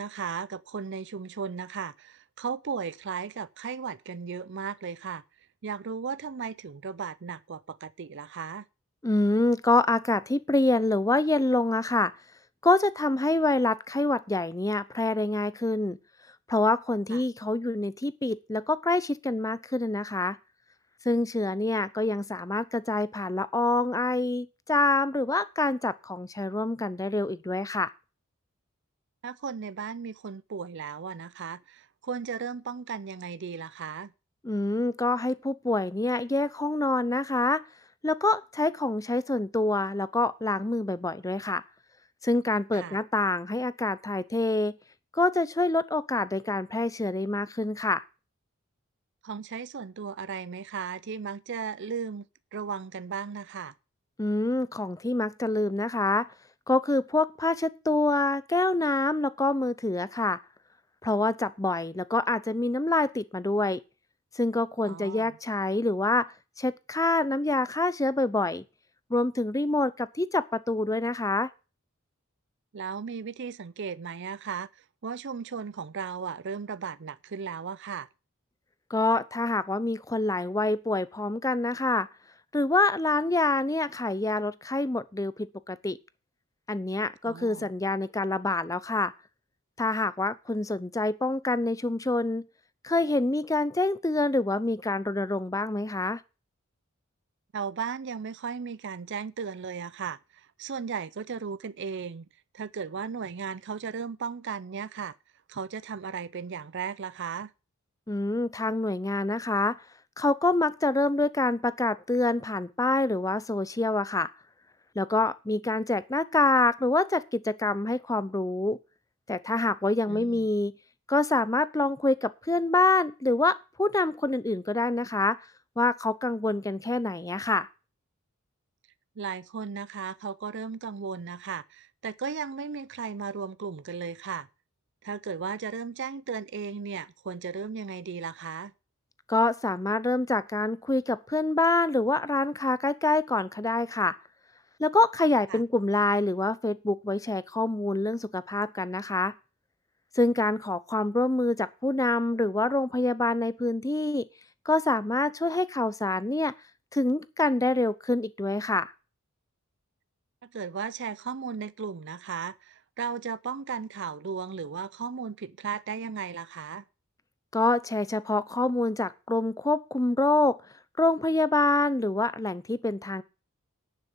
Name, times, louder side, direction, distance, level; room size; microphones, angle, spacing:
voice 1, 0.0-5.2 5.6-8.6 17.1-17.2 29.2-34.1 42.7-43.0 49.2-52.3 52.5-53.7 64.8-65.3 72.7-74.7 75.0-78.1 87.2-87.7 97.5-100.2 100.6-102.3 102.5-105.1 105.5-107.5 120.1-120.5 129.2-134.5 135.0-138.7 145.5-145.6 160.4-166.8, right 6 dB, 55° right, 0.5 m, -35 dB
voice 2, 9.0-12.1 12.6-16.0 16.5-20.4 21.0-27.9 34.4-37.6 38.0-41.6 42.2-44.7 45.1-48.0 54.2-56.3 56.7-60.4 61.0-63.8 64.4-66.3 66.6-68.6 69.1-71.5 78.9-82.1 82.5-86.0 86.7-89.1 89.8-92.4 92.8-96.2 108.1-109.8 110.2-114.3 115.0-118.8 119.3-120.7 121.1-125.4 125.8-127.7 139.3-144.1 144.8-149.3 150.2-154.3 154.7-156.5 156.9-158.9 167.5-170.6 171.0-173.2, left 2 dB, 15° left, 0.6 m, -26 dB
11.0 x 6.4 x 7.4 m
head